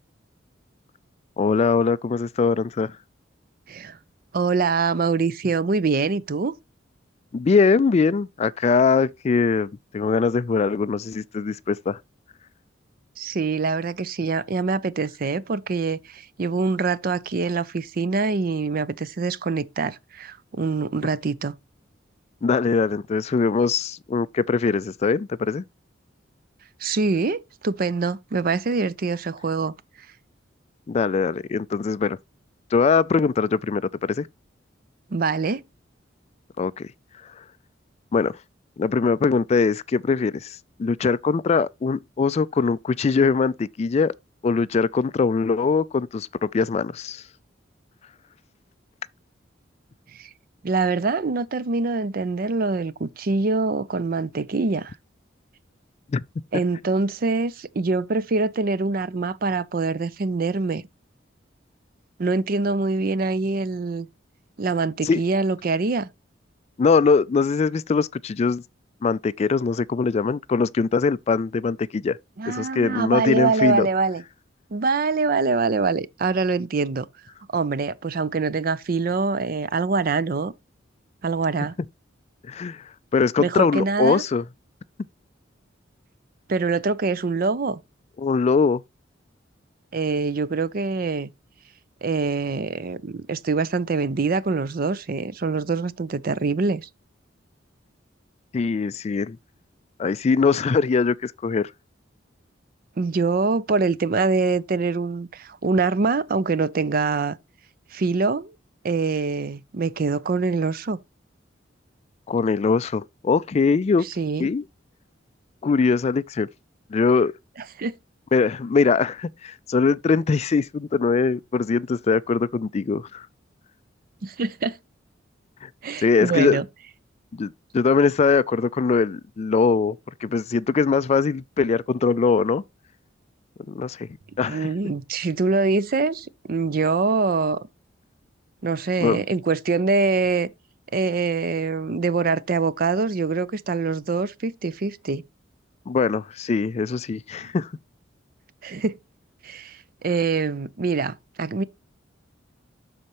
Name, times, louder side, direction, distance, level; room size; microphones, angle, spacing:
voice 1, 1.4-2.9 7.3-12.0 22.4-25.6 30.9-32.2 32.7-34.3 36.6-36.9 38.1-38.4 38.8-44.1 44.4-47.2 56.1-56.2 65.0-65.2 66.8-68.6 69.0-72.2 72.5-73.9 82.5-82.8 83.1-84.4 88.2-88.8 98.5-99.4 100.0-101.7 112.3-114.1 114.4-114.6 115.6-116.5 116.9-117.3 118.3-123.3 125.6-125.7 126.0-126.6 127.3-130.0 130.2-132.6 133.7-134.1 134.4-134.7 139.0-139.2 145.9-147.7, left 5 dB, 35° left, 0.3 m, -22 dB
voice 2, 4.3-6.5 13.2-21.5 26.8-29.7 35.1-35.6 50.1-50.3 50.6-54.9 56.5-60.8 62.2-64.1 64.6-66.1 72.4-74.2 74.7-77.1 77.5-80.5 81.2-81.8 83.4-84.2 86.5-87.8 89.9-91.3 92.0-96.9 103.0-107.4 107.9-108.5 108.8-111.0 114.2-114.5 117.8-118.0 124.2-124.8 125.8-126.7 134.4-137.6 138.6-140.5 140.9-145.2 148.6-149.0 149.4-151.6, right 4 dB, 50° right, 0.5 m, -24 dB
12.0 x 4.3 x 3.0 m
head